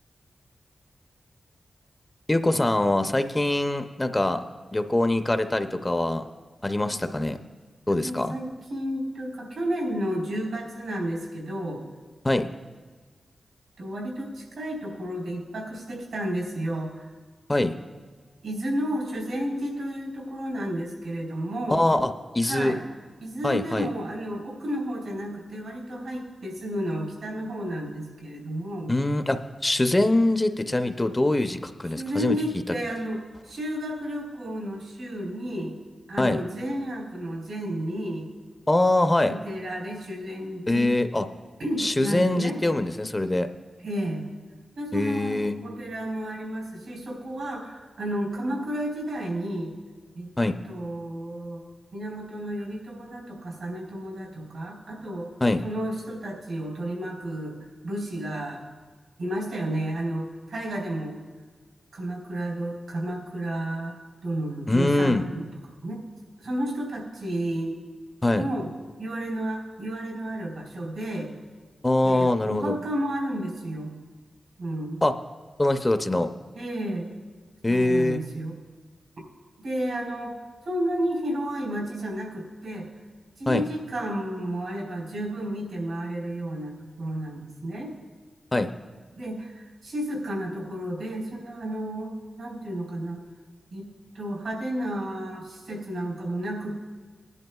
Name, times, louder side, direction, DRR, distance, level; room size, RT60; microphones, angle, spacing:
voice 1, 2.3-4.4 4.7-6.2 6.6-7.4 7.9-8.3 12.2-12.5 17.5-17.8 21.7-22.7 23.4-23.9 28.9-32.4 36.2-36.4 38.7-39.3 40.7-41.3 41.8-43.5 44.9-45.5 50.4-50.6 55.4-55.6 64.7-65.3 68.2-68.4 71.8-72.8 75.0-75.1 75.6-76.3 77.6-78.2 83.5-83.6 88.5-88.7, left 1 dB, 20° left, 8 dB, 0.5 m, -23 dB
voice 2, 8.0-11.8 13.8-17.1 18.4-21.8 22.5-22.8 23.2-28.9 31.9-33.2 33.5-35.7 36.1-38.3 39.3-40.9 41.6-42.6 43.8-44.3 44.8-49.7 50.1-50.3 50.7-51.6 51.9-55.3 55.6-57.6 57.8-58.6 59.2-61.2 61.9-64.0 64.2-65.5 65.8-66.0 66.4-67.8 68.3-68.7 69.0-71.3 72.0-73.9 74.6-75.0 76.5-77.1 77.7-78.6 79.6-80.4 80.6-82.9 83.4-87.9 89.2-93.2 93.7-93.9 94.1-96.9, right 1 dB, 90° right, -1 dB, 3.7 m, -32 dB
18.5 x 11.0 x 2.3 m, 1.4 s
wide cardioid pair, 80°, 0 cm